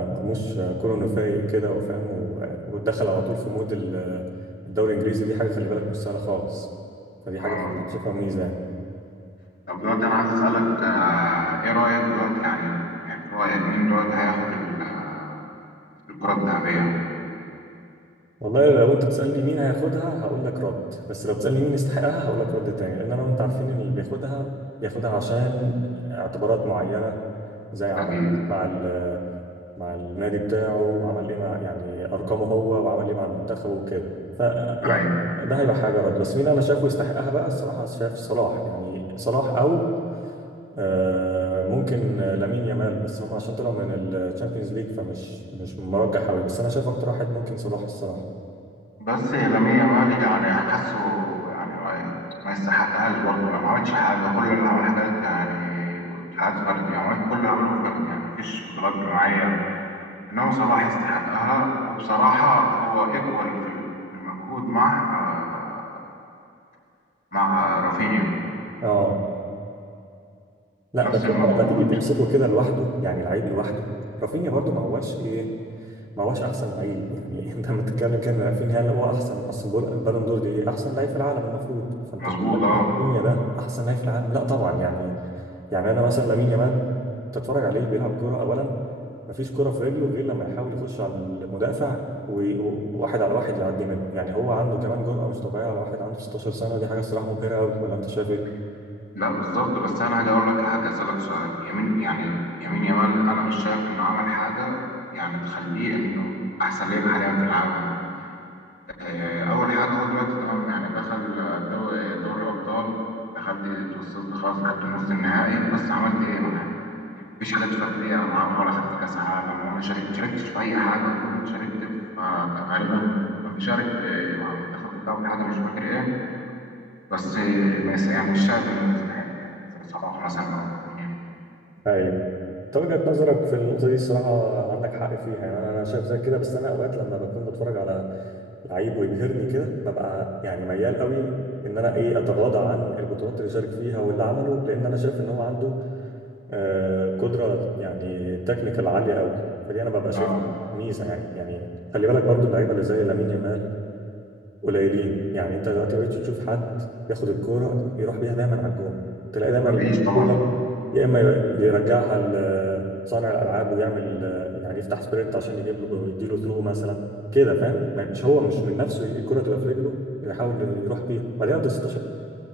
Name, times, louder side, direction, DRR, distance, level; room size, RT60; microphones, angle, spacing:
voice 1, 0.0-4.3 4.6-6.7 7.3-8.6 18.4-20.8 21.1-24.5 24.8-27.2 27.7-28.2 28.5-29.2 29.8-34.1 34.4-35.0 35.4-39.9 40.7-48.2 68.8-69.3 70.9-73.9 74.2-75.5 76.2-85.2 85.7-86.9 87.3-88.8 89.3-98.5 131.8-132.2 132.7-138.1 138.6-145.9 146.5-149.4 149.7-150.3 150.7-151.7 151.9-153.7 154.6-156.8 157.1-159.0 159.3-159.9 160.1-160.6 160.9-167.0 167.3-172.0, right 1 dB, 20° right, -2 dB, 2.5 m, -24 dB
voice 2, 7.4-7.7 9.7-15.4 16.1-16.9 28.0-28.3 34.8-35.1 49.0-52.2 52.4-59.8 60.3-63.8 64.1-66.1 67.3-68.3 71.0-71.9 82.2-82.9 99.1-104.8 105.1-106.3 106.6-107.9 109.0-113.0 113.3-116.7 117.4-126.1 127.1-131.1 150.1-150.4 159.7-160.3, equal, 50° left, -2 dB, 5.1 m, -24 dB
21.0 x 17.0 x 9.2 m, 2.5 s
head